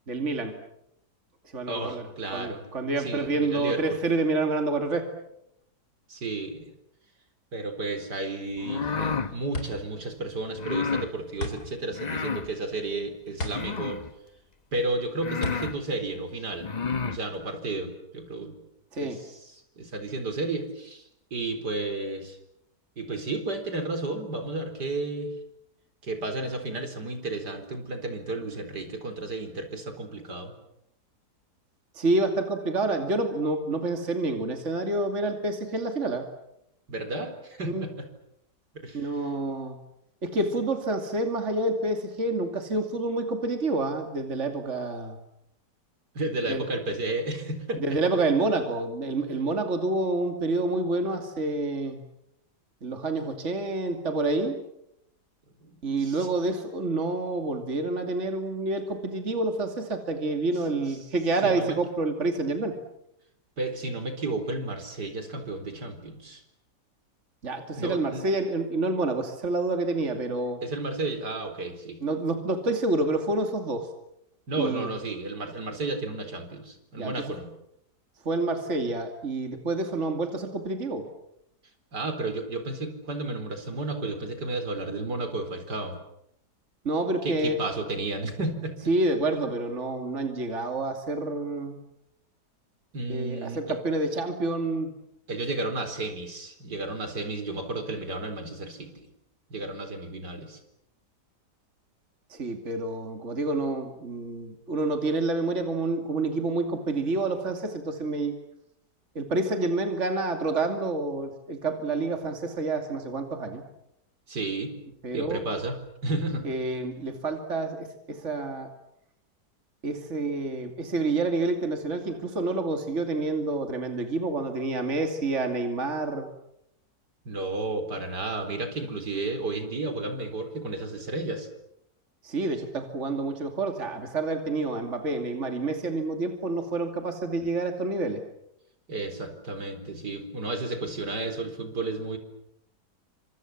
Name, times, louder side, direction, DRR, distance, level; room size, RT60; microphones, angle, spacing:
voice 1, 0.1-0.6 1.5-5.1 18.9-19.2 31.9-36.3 37.7-37.9 38.9-39.8 40.2-45.2 46.5-46.6 47.8-52.0 52.8-54.6 55.8-62.8 67.4-70.6 72.0-73.9 74.6-74.9 77.0-77.3 78.2-81.1 86.8-87.6 88.9-91.8 93.1-95.0 102.3-108.4 109.1-113.6 115.0-115.4 116.4-118.7 119.8-126.3 132.2-138.2, right 2 dB, 45° right, 5 dB, 2.9 m, -28 dB
voice 2, 1.7-2.6 3.0-4.0 6.1-6.7 7.5-14.0 14.7-16.7 17.0-18.5 19.0-19.1 19.5-22.4 23.0-25.3 26.0-30.5 36.9-38.0 38.7-39.1 46.1-48.0 55.6-56.3 61.4-61.8 63.6-66.4 67.8-68.2 70.6-72.0 74.5-77.5 81.9-86.0 87.2-88.7 92.9-93.6 95.3-99.1 99.5-100.6 114.3-114.7 115.1-115.8 116.0-116.5 127.3-131.5 138.9-142.2, right 2 dB, 75° right, 7 dB, 4.7 m, -32 dB
sound 1, 8.6-9.3 10.6-11.1 11.9-12.5 13.5-14.1 14.8-14.9 15.2-15.8 16.6-17.2, left 5 dB, 30° left, 1.1 m, -30 dB
sound 2, 9.4-17.1, left 2 dB, 65° left, 4.8 m, -37 dB
29.5 x 26.5 x 7.4 m, 0.78 s
omnidirectional pair, 1.8 m